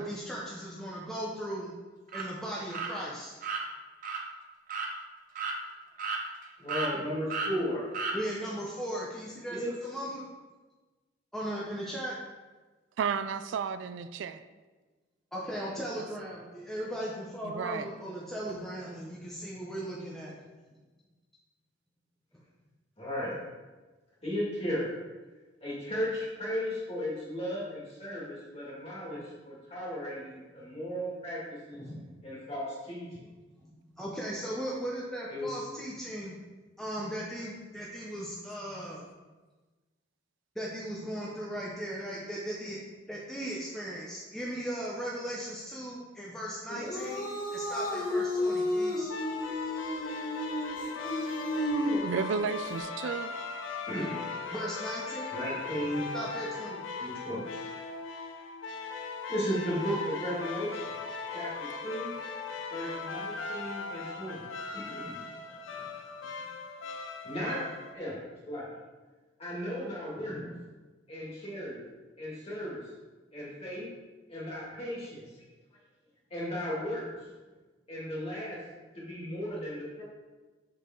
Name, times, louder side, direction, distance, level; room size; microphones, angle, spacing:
voice 1, 0.0-1.8 2.1-3.4 8.1-10.3 11.3-12.2 15.3-20.4 31.8-32.1 33.6-36.4 36.8-39.0 40.6-49.1 54.5-55.4 56.1-56.8 64.3-64.4 65.5-65.9 70.2-70.5, equal, ahead, 0.7 m, -37 dB
sound 1, 2.1-2.3 2.7-2.9 3.4-3.6 4.0-4.2 4.7-4.9 5.4-5.6 6.0-6.4 6.7-6.9 7.3-7.5 7.9-8.2, right 4 dB, 45° right, 0.8 m, -33 dB
voice 2, 6.6-7.9 9.5-9.7 23.0-23.4 24.2-24.9 25.6-31.8 32.2-33.3 35.3-35.6 53.9-54.3 55.3-56.1 57.0-57.5 59.3-60.9 61.3-62.1 62.7-64.4 64.7-65.2 67.2-67.7 67.9-68.2 68.5-68.6 69.4-70.4 71.1-71.9 72.2-72.8 73.3-73.9 74.3-75.2 76.3-77.0 77.9-78.6 78.9-80.0, equal, 30° left, 2.1 m, -35 dB
voice 3, 13.0-14.4 17.4-17.9 52.0-53.3, right 6 dB, 70° right, 0.3 m, -32 dB
sound 2, 46.7-52.8, left 1 dB, 45° left, 1.2 m, -32 dB
sound 3, 49.1-67.9, left 4 dB, 85° left, 0.6 m, -39 dB
7.0 x 4.6 x 3.8 m
head